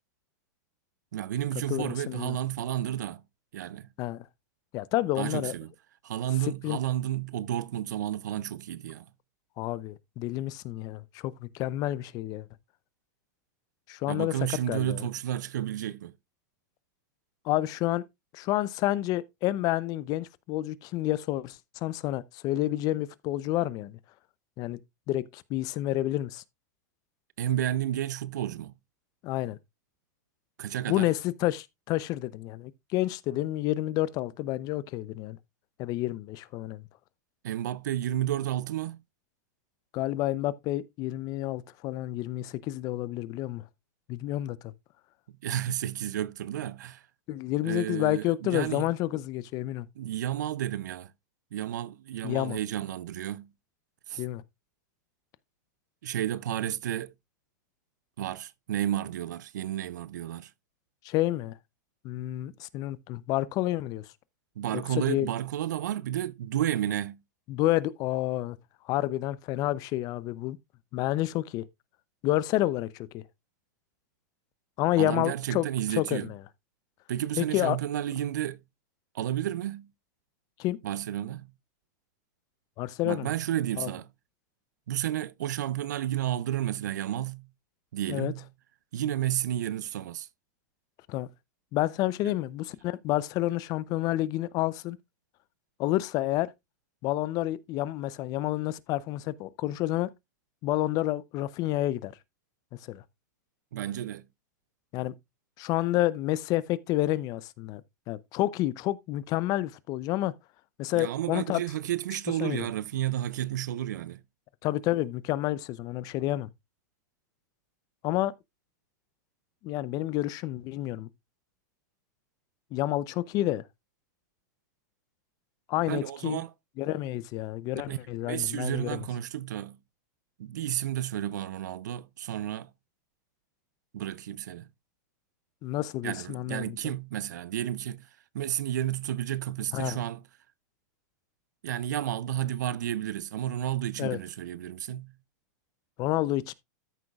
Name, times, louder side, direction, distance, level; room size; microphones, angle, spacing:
voice 1, 1.1-3.2 3.5-3.9 5.2-5.7 6.0-9.0 14.1-16.1 27.4-28.7 30.6-31.1 37.4-39.0 45.4-47.0 47.6-48.9 50.0-51.1 51.5-53.5 54.1-54.2 56.0-57.1 58.2-60.5 64.6-67.2 75.0-76.3 77.1-78.6 79.1-79.9 80.8-81.5 83.0-84.1 84.9-87.5 87.9-88.5 88.9-90.3 92.2-92.3 103.7-104.3 110.9-114.2 125.9-126.5 127.9-129.8 130.4-132.7 133.9-134.7 136.0-138.1 138.3-140.2 141.6-145.1, right 12 dB, 80° right, 0.5 m, -31 dB
voice 2, 1.7-2.4 4.0-4.2 4.7-5.5 6.6-6.8 9.6-12.5 13.9-14.4 14.7-15.0 17.4-18.0 18.3-24.0 24.6-24.8 25.1-26.4 29.2-29.6 30.9-35.4 35.8-36.8 39.9-43.6 44.1-44.7 47.3-49.9 52.2-52.6 54.2-54.4 61.0-61.5 62.0-64.0 64.7-65.3 67.5-68.6 68.9-70.6 70.9-71.6 72.2-73.2 74.8-75.7 76.0-76.4 77.4-77.8 80.6-80.8 82.8-83.3 83.8-83.9 88.1-88.3 91.1-91.3 91.7-95.0 95.8-96.5 97.0-100.1 100.6-102.1 102.7-103.0 104.9-105.2 105.6-107.8 108.1-110.3 110.8-111.6 112.4-112.7 114.6-116.5 118.0-118.3 119.6-121.1 122.7-123.6 125.7-126.4 126.8-129.0 135.6-136.8 139.7-140.0 144.0-144.2 146.0-146.5, left 15 dB, 40° left, 0.6 m, -29 dB
13.5 x 6.1 x 2.4 m
hypercardioid pair, 120°, 9 cm